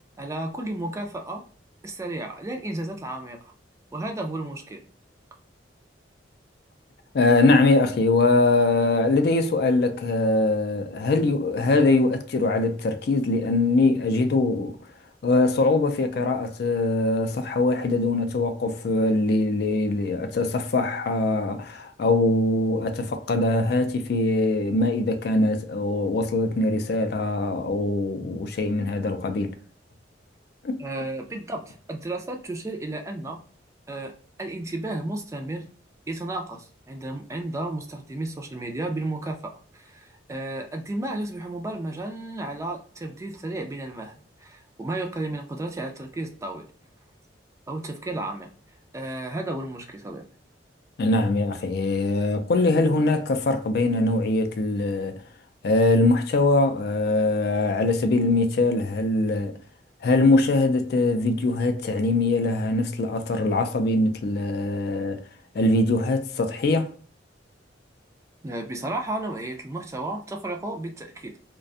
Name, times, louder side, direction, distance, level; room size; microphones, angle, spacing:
voice 1, 0.2-1.4 1.8-3.5 3.9-4.8 30.8-33.4 33.9-34.1 34.4-35.6 36.1-44.1 44.4-46.7 47.7-48.5 48.9-50.2 68.4-71.4, right 2 dB, 15° right, 0.3 m, -33 dB
voice 2, 7.1-14.8 15.2-29.5 30.6-30.8 51.0-55.2 55.6-59.5 60.0-65.2 65.5-66.9, left 2 dB, 55° left, 0.3 m, -22 dB
2.4 x 2.2 x 2.5 m
head